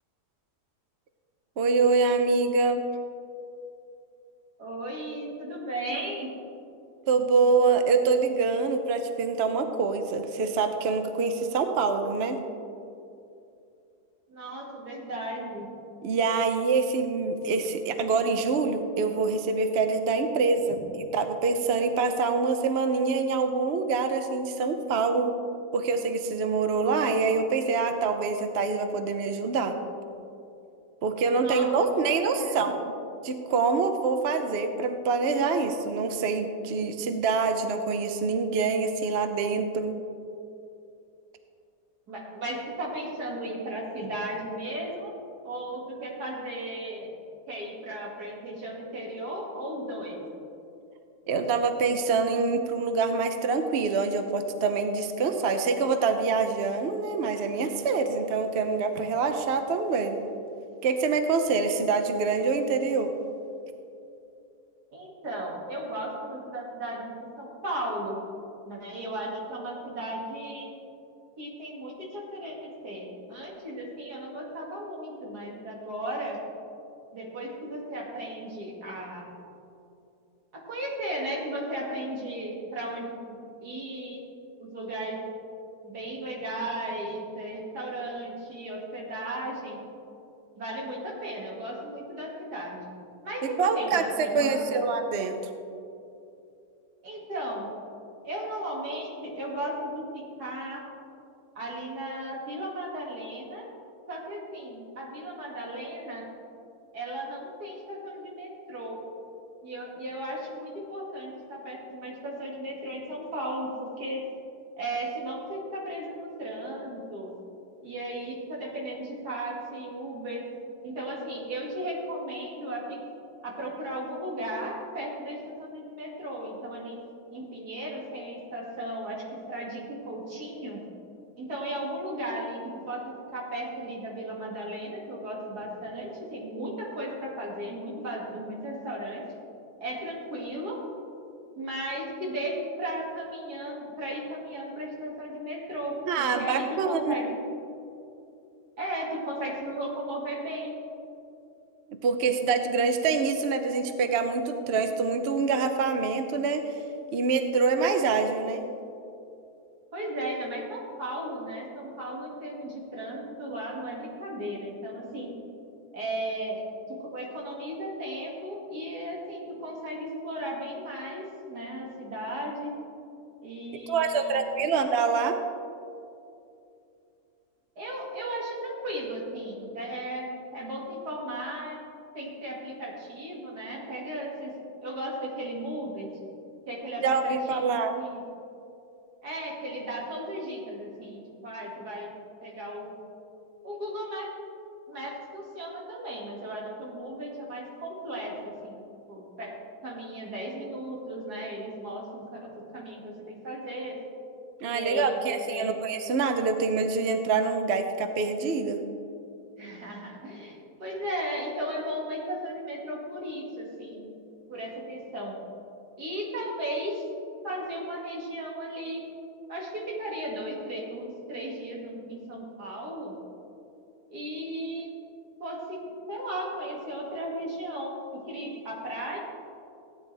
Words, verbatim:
Oi, oi, amiga. Oi, tudo bem? Tô boa. Eu tô ligando pra te perguntar uma coisa. Você sabe que eu nunca conheci São Paulo, né? Nossa, verdade. E aí, esse, esse, agora em julho, eu vou receber férias da empresa. E tava pensando em passar uma semaninha em algum lugar, assim, de São Paulo. Porque eu sei que você já morou lá. E aí eu pensei, ah, talvez a Thaís vai poder me ajudar. Porque eu não tenho Nossa, no- com nem noção certeza. de como eu vou fazer para planejar isso. Não sei de cidade, não conheço ninguém assim lá dentro. Ma- Mas tu tá pensando em ir para a cidade mesmo? Ou tu quer fazer, quer ir para para região do interior? Ou os dois? Eu estava pensando em ir para um lugar mais tranquilo, onde eu posso também descansar. Eu sei que eu vou estar viajando, né? Mas é minhas férias, então eu quero um lugar para relaxar também. O que que você me aconselha? Cidade grande ou interior? Então, eu gosto muito da cidade de São Paulo, né? Eu acho que é uma cidade que tem muito de oferecer. Antes, assim, eu não gostava muito, mas agora, depois que você aprende a a conhecer, né? Que você aprende para onde ir, os lugares bem legais, é, restaurante, hospedagem, vale muito a pena. Eu gosto muito da cidade. Mas E se qual tu tem lugar que você conheceu lá preferência, dentro? então, eu normalmente eu gosto de ficar ali na Vila Madalena, só que assim, a Vila Madalena, ela não tem estação de metrô. E eu, e eu acho muito importante estar perto de uma estação de metrô em São Paulo, porque é, senão você fica preso no trânsito, e aí fica dependendo de táxi, Uber. Então, assim, eu te recomendo a, fi- a procurar algum lugar perto da estação de metrô. Então, ali em, em Pinheiros tem a estação, acho que Fradique e Coutinho. Então, em algum lugar ali que tu possa ficar perto ali da Vila Madalena, que eu gosto bastante, tem muita coisa para fazer, muito barzinho, muito restaurante. É tranquilo, mas que dê para caminhando, para ir caminhando para a estação de metrô, porque Ah, aí tu bacana. consegue, é, tu consegue se locomover bem. Porque cidade grande tem isso, né? Da gente pegar muito trânsito, muito engarrafamento, né? E metrô é mais ágil, né? Pois é, ainda mais São Paulo, né? São Paulo, em termos de trânsito, lá não é brincadeira. Então, assim, é, tu co- economiza tempo e, assim, tu consegue explorar bem mais, né, a cidade. E tu acha E tranquilo andar lá? Eu, eu acho tranquilo, assim. É, é bom se informar, tem que ter aplicativo, né? Pega esses. Eu gosto daquele Moovit, que é aquele Já ouvi aplicativo falar. que é que ele dá todas as dicas, assim, tipo, ah, tu vai pegar o. O Google Maps, Maps funciona também, mas eu acho que o Moovit é mais completo, assim, tipo, pe- caminha dez minutos, né? Eles mostram ca- o caminho que você tem que fazer. Ah, E legal, aí porque assim, eu não você conheço nada, né? Eu tenho medo de entrar num lugar e ficar perdida. Pois é, então é bom uma estação de metrô por isso, assim, por essa questão. E talvez fazer uma região ali. Acho que ficaria dois, três, uns três dias em em São Paulo e fosse, sei lá, conhecer outra região. Tu queria ir à praia?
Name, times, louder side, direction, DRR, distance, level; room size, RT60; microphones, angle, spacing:
voice 1, 1.6-2.8 7.1-12.4 16.0-20.8 21.1-25.3 25.7-29.8 31.0-32.8 33.2-39.9 51.3-60.2 60.8-63.1 93.4-95.4 146.1-147.1 152.0-156.6 157.1-158.7 173.9-175.4 187.0-187.9 204.6-208.8, right 4 dB, 55° right, 7 dB, 0.8 m, -25 dB
voice 2, 4.6-6.3 14.3-15.7 31.4-32.6 42.1-45.1 45.4-47.1 47.5-50.2 64.9-68.2 68.7-70.7 71.4-72.6 72.8-76.4 77.1-79.3 80.6-83.2 83.6-84.2 84.6-85.2 85.8-89.8 90.6-92.8 93.2-94.8 97.0-97.7 98.2-100.8 101.6-103.7 104.1-106.2 106.9-109.0 109.6-114.2 114.8-117.3 117.8-120.4 120.8-123.0 123.4-127.0 127.3-130.8 131.4-133.0 133.3-139.3 139.8-140.8 141.6-147.3 148.8-150.8 159.9-165.3 165.9-166.6 166.9-172.7 173.4-174.7 177.8-181.8 182.1-184.5 184.8-186.1 186.7-188.2 189.2-192.1 192.4-192.9 193.6-194.3 194.9-198.8 199.1-199.5 199.8-204.0 204.6-205.7 209.6-214.0 214.5-215.3 216.0-217.0 217.4-219.0 219.5-223.1 224.1-225.0 225.4-228.0 228.3-229.2, right 1 dB, 75° right, -3 dB, 2.8 m, -35 dB
16.0 x 9.8 x 3.3 m, 2.6 s
omnidirectional pair, 1.7 m